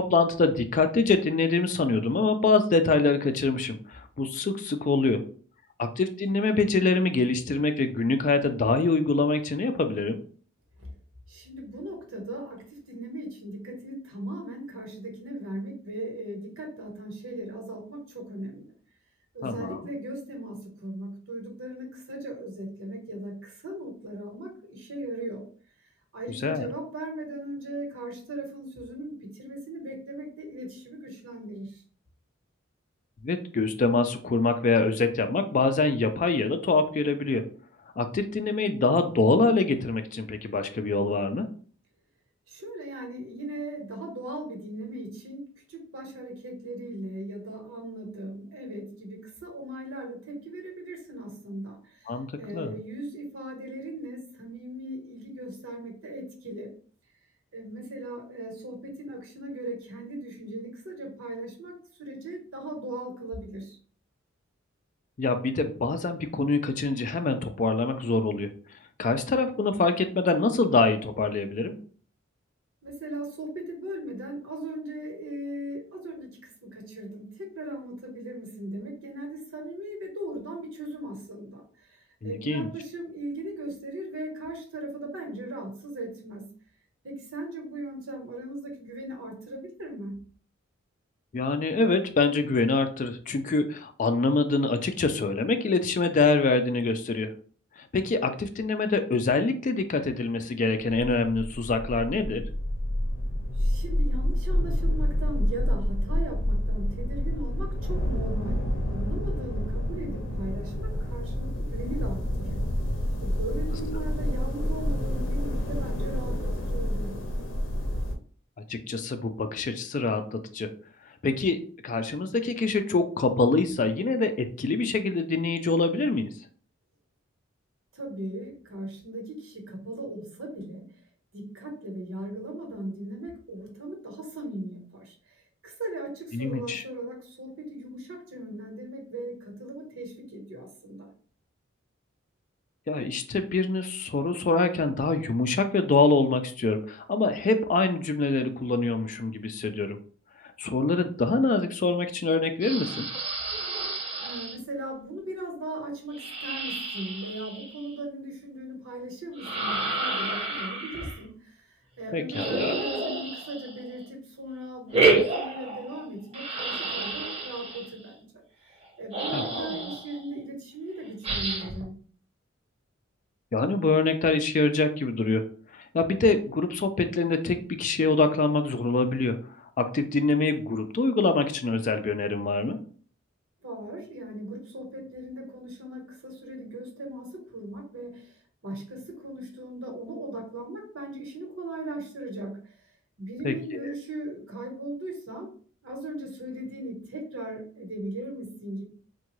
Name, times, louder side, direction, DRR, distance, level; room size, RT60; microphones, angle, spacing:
voice 1, 0.0-5.2 5.8-10.2 19.4-19.8 26.4-26.7 33.2-37.4 38.0-41.4 52.1-52.3 52.5-52.7 65.2-68.5 69.0-71.7 82.2-82.7 91.3-97.3 97.9-102.4 118.7-120.7 121.2-126.3 136.3-136.8 142.9-150.0 150.6-153.1 162.1-162.7 169.3-169.6 173.5-175.4 175.7-179.4 179.8-182.8 193.4-193.9, left 3 dB, 40° left, 8 dB, 0.3 m, -25 dB
voice 2, 11.3-18.7 19.3-25.5 26.1-31.8 42.5-52.1 52.4-56.7 57.5-63.8 72.8-86.5 87.0-90.2 103.6-112.7 113.2-117.2 127.9-130.9 131.3-135.3 135.6-141.1 154.2-168.3 168.6-168.7 169.0-172.0 183.6-192.8 193.2-195.5 195.8-198.8, right 1 dB, 80° right, 1 dB, 1.1 m, -38 dB
sound 1, 101.1-118.1, equal, 75° left, 0.6 m, -28 dB
sound 2, 152.6-154.6 156.1-157.9 159.4-161.2 162.3-164.0 164.9-166.0 166.3-167.9 168.8-168.9 169.1-170.2 171.2-171.8, right 3 dB, 30° right, 0.7 m, -29 dB
3.5 x 2.2 x 3.0 m, 0.44 s
head